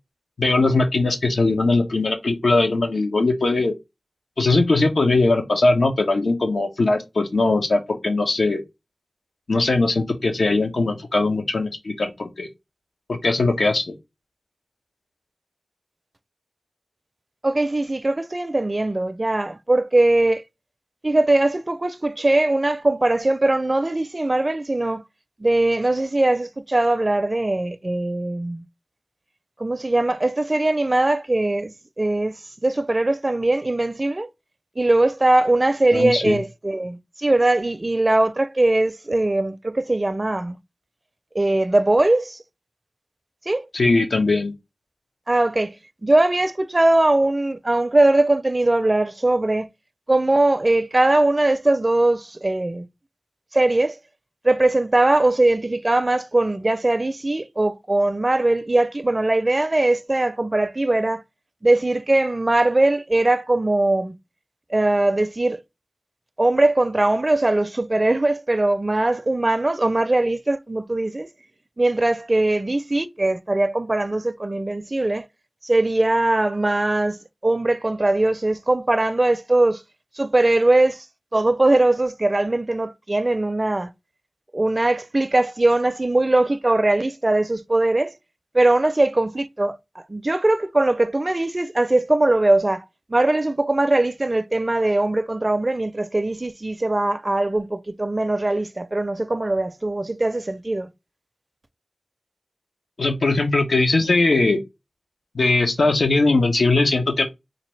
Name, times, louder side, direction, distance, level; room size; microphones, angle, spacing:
voice 1, 0.4-3.7 4.4-8.6 9.5-12.5 13.1-13.9 35.9-36.4 43.7-44.5 103.0-104.6 105.3-107.3, left 3 dB, 85° left, 0.9 m, -20 dB
voice 2, 17.4-20.4 21.0-25.0 25.4-28.6 29.6-34.3 34.8-40.6 41.3-42.4 43.5-43.7 45.3-45.8 46.0-49.7 50.1-52.9 53.5-54.0 54.4-61.2 61.6-64.1 64.7-65.6 66.4-71.3 71.8-75.3 75.6-77.2 77.4-79.8 80.2-81.1 81.3-83.9 84.5-88.1 88.5-92.8 93.1-100.9, right 2 dB, 35° right, 0.4 m, -20 dB
4.1 x 2.6 x 3.1 m
wide cardioid pair, 50°, 0 cm